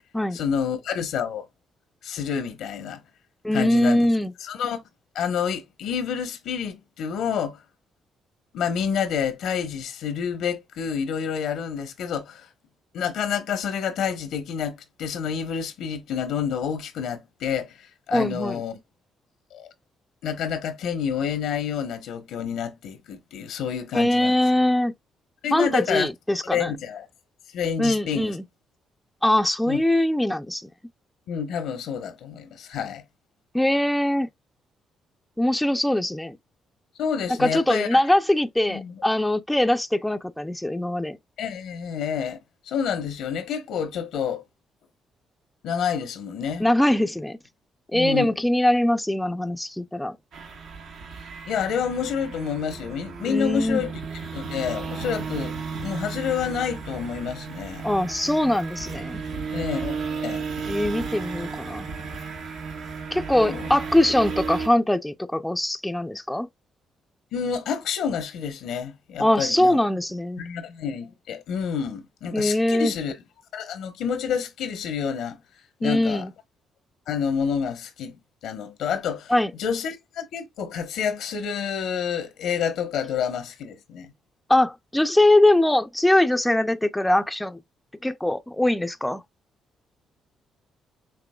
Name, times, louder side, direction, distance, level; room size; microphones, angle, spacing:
voice 1, 0.3-1.4 2.0-3.0 3.5-4.1 4.4-4.8 5.1-7.6 8.5-12.5 12.9-18.8 19.5-19.7 20.2-24.3 25.4-26.1 26.5-27.1 27.5-28.3 29.7-29.8 31.3-33.0 37.0-38.0 38.7-38.9 41.4-42.4 42.7-44.4 45.6-46.7 47.9-48.3 51.5-54.0 54.3-55.5 55.8-57.9 59.5-60.5 63.4-63.7 67.3-69.8 70.4-73.1 73.5-75.4 75.8-76.3 77.1-78.2 78.4-79.3 79.6-84.1, left 7 dB, 80° left, 1.0 m, -28 dB
voice 2, 3.4-4.3 18.1-18.6 23.9-24.9 25.5-26.7 27.8-28.4 29.2-30.7 33.5-34.3 35.4-36.4 37.3-41.2 46.6-47.4 47.9-50.2 53.2-53.8 57.8-59.2 60.7-61.9 63.1-66.5 69.2-70.4 72.3-72.9 75.8-76.3 79.3-79.5 84.5-87.6 88.0-89.2, left 1 dB, 5° left, 0.5 m, -22 dB
sound 1, 50.3-64.7, right 5 dB, 75° right, 1.2 m, -34 dB
6.0 x 2.8 x 2.3 m
supercardioid pair, 70°, 0 cm